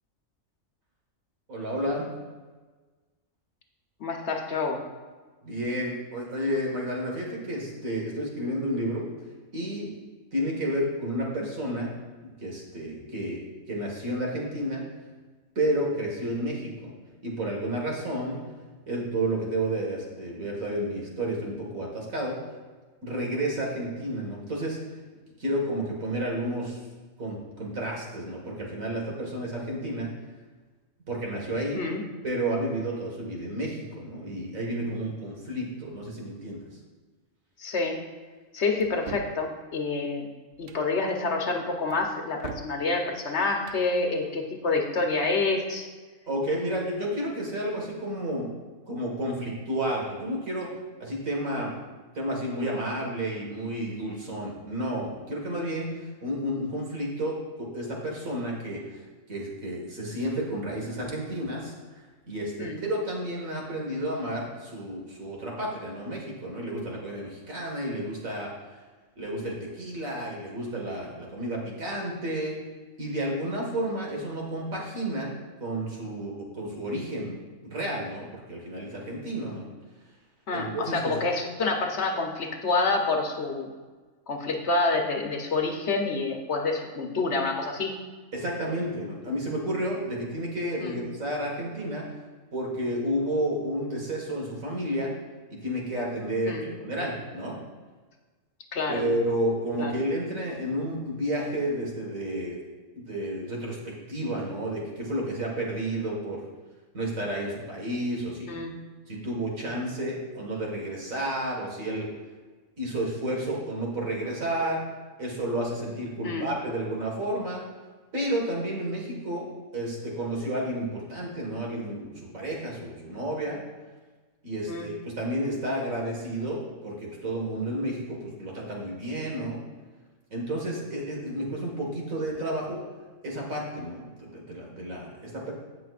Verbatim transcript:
Hola, hola. ¿Cómo estás, Joe? Bien. O- Oye, Magdalena, fíjate que este, estoy escribiendo un libro y tiene que ver con una persona que, este, que, que nació en la Argentina, pero creció en México. Y por alguna razón, es todo lo que debo de este, ver todavía en mi historia, estoy un poco atascado, regresa a Argentina, ¿no? Entonces, quiero como que poner algunos con- contrastes, ¿no? Porque al final esta persona es argentina porque nació ahí, Mm, pero ha vivido toda su vida en México, ¿no? Y ahí viene como un conflicto, no sé si me entiendes. sí, sí, sí, perfecto. Eh, ¿y podrías desarrollar un poco más la personalidad del personaje? Eh, ¿qué tipo de historia es? Ok, mira, yo, yo quiero que sea algo así como, como conflictuado. Yo no quiero así tema, tema así muy amable y muy dulzón. No, quiero que más bien un, un- un conflicto con esta persona que, que, que se siente con raíces argentinas y este, Mm, pero también ha aprendido a amar su, su otra patria, ¿no? México, ¿no? Y le gusta la comida mexicana y le gusta le gusta el tequila y le gusta la, la comida picante, y de alguna forma eso no compagina con su, con su origen real, ¿no? Porque al final es argentino, ¿no? ah, o sea, Entonces, como es, que es una persona conflictuada por su, conflictuada desde de su origen y después de su cultura, una cosa así. exactamente, ¿no? A mí se me ocurrió de que tiene que Mm, regresar a Argentina porque hubo un deceso en su familia y tiene que atender mm, el funeral, ¿no? claro, Pero como que claro. él entra en un viaje desde de, de retrospectiva, ¿no? De que qué fue lo que se ha perdido por no estar ahí en su país, o si, Mm, si tuvo chance o no de regresar, o si él hizo esfuerzo o no por regresar, eso lo hace sentir mm, culpable de alguna forma, pero también en México este, conoció a alguien importante, ¿no? Alguien, su pareja, su, su novia, y mm, este, pues también está agradecido porque pues todo el mundo en México pues lo trata muy bien, ¿no? Entonces e- e- me cuesta un poquito de trabajo esa parte, ¿no? De, de- de la, de la- esta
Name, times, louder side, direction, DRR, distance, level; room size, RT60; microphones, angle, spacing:
voice 1, 1.5-2.1 5.4-9.1 9.5-9.9 10.3-11.9 12.2-13.4 13.7-14.9 15.6-16.9 17.2-18.4 18.9-22.4 23.0-24.8 25.4-26.8 27.2-30.1 31.1-31.8 32.2-36.7 46.3-48.5 48.9-50.7 51.0-51.7 52.1-55.9 56.2-58.9 59.3-61.7 62.3-68.5 69.2-72.6 73.0-75.3 75.6-77.4 77.6-79.7 80.5-81.1 88.3-92.1 92.5-95.1 95.5-97.6 98.9-102.6 103.0-106.4 106.9-108.6 109.1-112.1 112.8-114.8 115.2-117.6 118.1-119.5 119.7-123.6 124.4-129.6 130.3-132.8 133.2-135.5, right 1 dB, 80° right, -2 dB, 2.2 m, -31 dB
voice 2, 4.0-4.8 11.4-11.5 31.7-32.0 37.6-38.0 38.5-40.3 40.6-45.9 62.6-62.8 80.5-83.7 84.3-88.0 90.8-91.0 96.5-96.6 98.7-99.0 99.8-99.9 108.5-108.7 116.2-116.5 124.7-124.9, left 3 dB, 55° left, 2 dB, 1.1 m, -28 dB
sound 1, 38.8-39.4 40.5-40.9 41.9-42.8 43.5-43.9, right 6 dB, 55° right, 0.7 m, -41 dB
16.0 x 5.6 x 2.5 m, 1.3 s
omnidirectional pair, 1.4 m